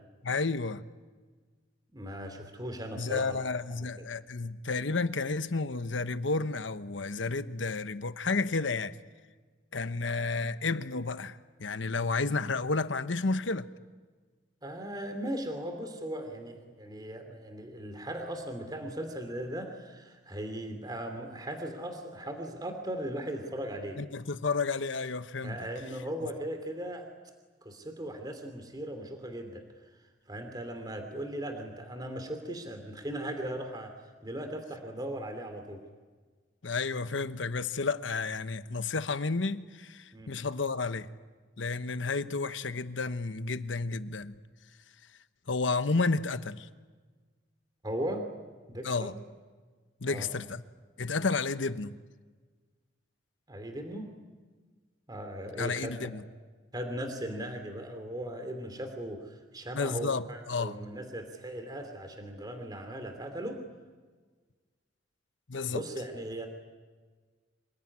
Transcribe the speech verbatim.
ايوه. ما شفتهوش انا ذا الصراحة. ذا- تقريبا كان اسمه ذا ريبورن او ذا ريد ريبورن، حاجه كده يعني. كان آه، ابنه بقى، يعني لو عايز نحرقه لك ما عنديش مشكله. آه ماشي. هو بص، هو يعني يعني يعني الحرق اصلا بتاع المسلسل ده, ده هيبقى م- حافز اصلا، حافز اكتر للواحد يتفرج عليه. انت بتتفرج عليه، ايوه فهمتك. لان هو كده كده قصته واحداثه مثيره ومشوقه جدا. فانت لما تقول لي لا ده انت انا ما شفتش، تخيل هجري اروح أ- دلوقتي افتح وادور عليه على طول. ايوه فهمتك، بس لا يعني نصيحة مني، مم. مش هتدور عليه، لان نهايته وحشة جدا جدا جدا. هو عموما اتقتل. هو ديكستر. اه، ديكستر اه. اتقتل. اتقتل على ايد ابنه. على ايد ابنه. آه ايه على ايد خد ابنه. خد نفس النهج بقى، وهو ابنه شافه شبهه، بالظبط او من اه. الناس اللي تستحق القتل عشان الجرائم اللي عملها فقتله. بص بالظبط. يعني هي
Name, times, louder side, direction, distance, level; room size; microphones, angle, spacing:
voice 1, 0.2-0.8 3.0-8.9 9.7-13.7 24.0-25.6 36.6-41.1 41.6-44.3 45.5-46.7 48.8-49.1 50.0-50.6 51.0-52.0 55.6-56.2 59.7-60.8 65.5-65.8, left 3 dB, 80° left, 1.0 m, -31 dB
voice 2, 1.9-3.4 4.0-4.1 14.6-24.0 25.4-27.1 27.6-29.6 30.3-33.9 34.2-35.8 40.1-40.3 47.8-48.2 48.7-49.1 50.1-50.3 53.5-54.1 55.1-56.0 56.7-63.6 65.7-66.5, right 1 dB, 20° right, 2.8 m, -38 dB
27.0 x 20.0 x 9.8 m
head